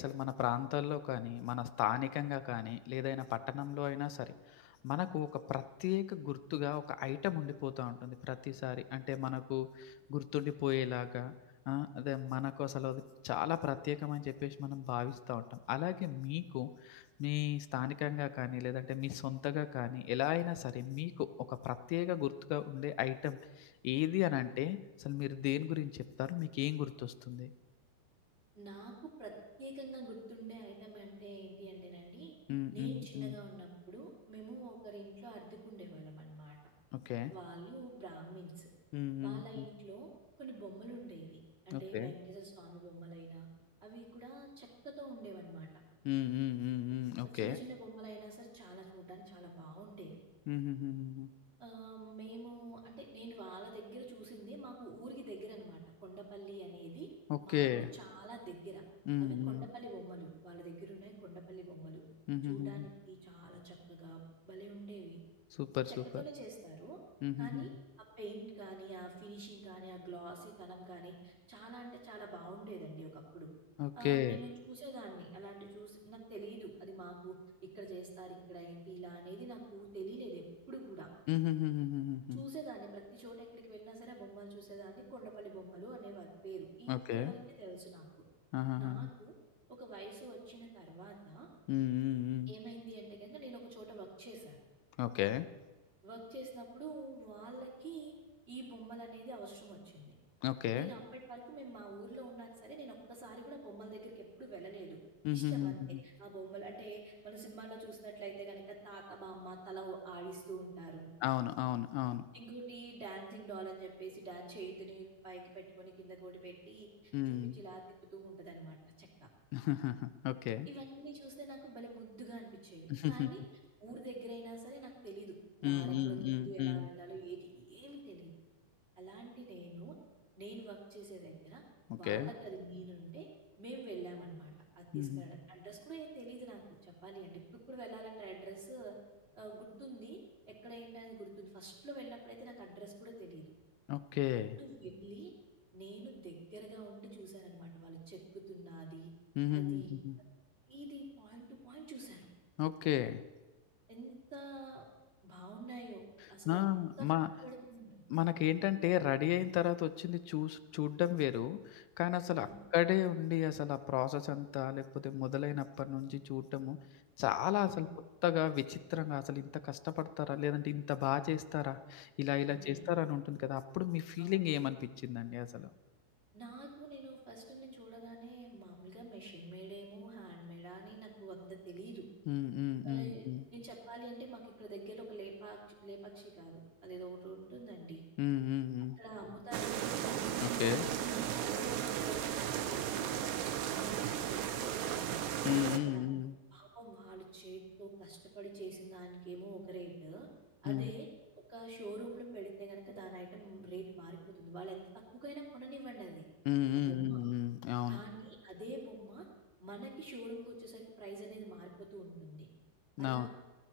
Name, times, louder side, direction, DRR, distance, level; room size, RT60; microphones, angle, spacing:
voice 1, 0.0-11.3 11.7-27.5 32.5-33.4 36.9-37.3 38.9-39.7 41.7-42.1 46.1-47.6 50.5-51.3 57.3-57.9 59.1-59.7 62.3-62.9 65.6-66.2 67.2-67.8 73.8-74.4 81.3-82.4 86.9-87.3 88.5-89.1 91.7-92.5 95.0-95.5 100.4-100.9 105.2-106.0 111.2-112.3 117.1-117.6 119.5-120.7 122.9-123.3 125.6-126.9 131.9-132.3 134.9-135.2 143.9-144.6 149.4-150.2 152.6-153.2 156.5-157.3 158.1-166.8 167.2-167.9 168.2-175.7 182.3-183.5 188.2-189.0 190.4-190.9 195.5-196.4 200.7-200.9 206.5-208.0 213.0-213.3, left 14 dB, 80° left, 13 dB, 2.7 m, -35 dB
voice 2, 28.5-32.3 32.7-36.6 37.3-38.7 39.2-40.1 40.4-41.4 41.6-43.5 43.8-45.7 47.3-50.2 51.6-57.1 57.4-58.8 59.2-62.0 62.4-65.2 65.9-67.0 67.4-67.7 68.0-73.5 73.9-77.4 77.7-81.1 82.3-88.1 88.7-89.3 89.7-91.5 92.5-94.6 96.0-98.1 98.5-100.1 100.7-105.0 105.3-111.1 112.3-117.8 118.1-119.3 120.7-123.4 123.8-128.3 129.0-130.0 130.4-131.6 132.0-133.3 133.6-139.0 139.3-143.5 144.6-145.3 145.7-149.1 149.5-149.9 150.7-152.2 153.9-154.8 155.2-157.1 157.4-158.0 162.4-162.6 167.6-167.9 172.4-172.9 174.2-174.4 176.3-182.1 182.8-183.2 183.5-188.0 189.0-190.2 190.6-195.2 195.5-196.1 196.5-200.3 200.6-201.1 201.5-206.2 206.7-207.2 207.9-209.3 209.6-212.5 213.0-213.3, right 2 dB, 15° right, -4 dB, 2.8 m, -48 dB
sound 1, 189.5-195.8, right 10 dB, 80° right, 3.1 m, -35 dB
18.5 x 14.5 x 4.6 m, 1.2 s
omnidirectional pair, 5.2 m